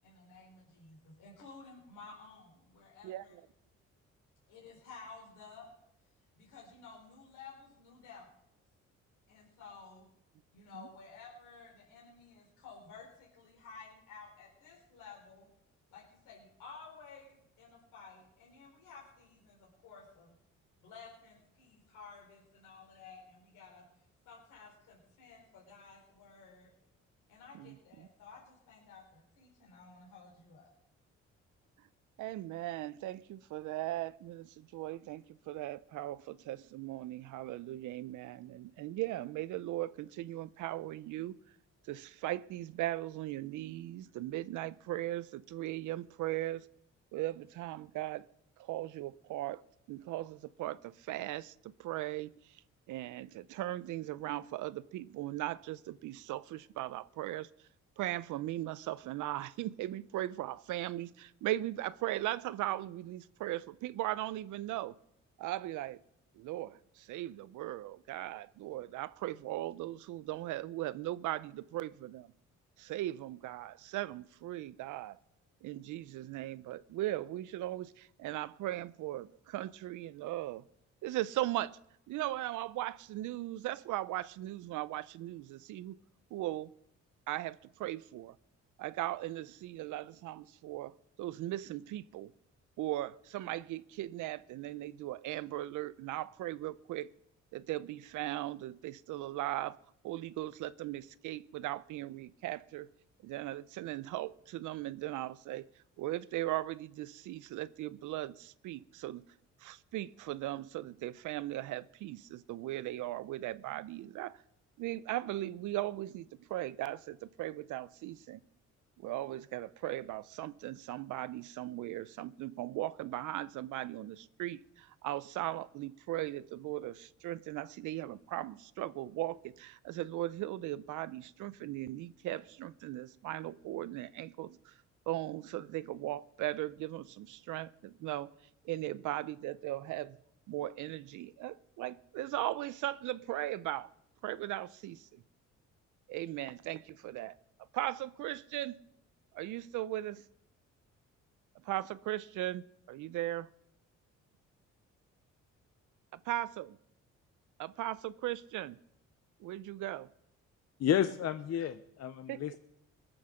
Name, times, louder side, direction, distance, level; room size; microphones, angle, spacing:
voice 1, 0.0-3.3 4.5-5.7 6.4-8.3 9.3-10.1 10.5-15.5 15.9-20.3 20.8-23.8 24.2-26.7 27.3-30.7, left 4 dB, 85° left, 3.8 m, -53 dB
voice 2, 3.0-3.4 10.7-10.9 27.5-28.1 32.2-41.4 41.9-46.7 47.1-48.3 48.6-49.6 49.9-52.3 52.9-57.5 58.0-65.0 65.4-66.0 66.4-72.3 72.8-75.2 75.6-80.6 81.0-81.8 82.1-86.0 86.3-86.7 87.3-88.4 88.8-90.9 91.2-92.3 92.8-97.1 97.5-99.8 100.0-102.9 103.2-105.7 106.0-109.2 109.6-114.4 114.8-118.4 119.0-134.7 135.1-138.3 138.6-140.2 140.5-143.9 144.2-145.2 146.1-147.4 147.7-148.8 149.3-150.2 151.6-153.5 156.1-156.8 157.6-158.8 159.4-160.1 161.1-161.2 162.3-162.6, right 15 dB, 85° right, 0.6 m, -38 dB
voice 3, 160.8-162.6, left 10 dB, 55° left, 0.7 m, -31 dB
20.5 x 7.9 x 6.4 m
cardioid pair, 90°, 30 cm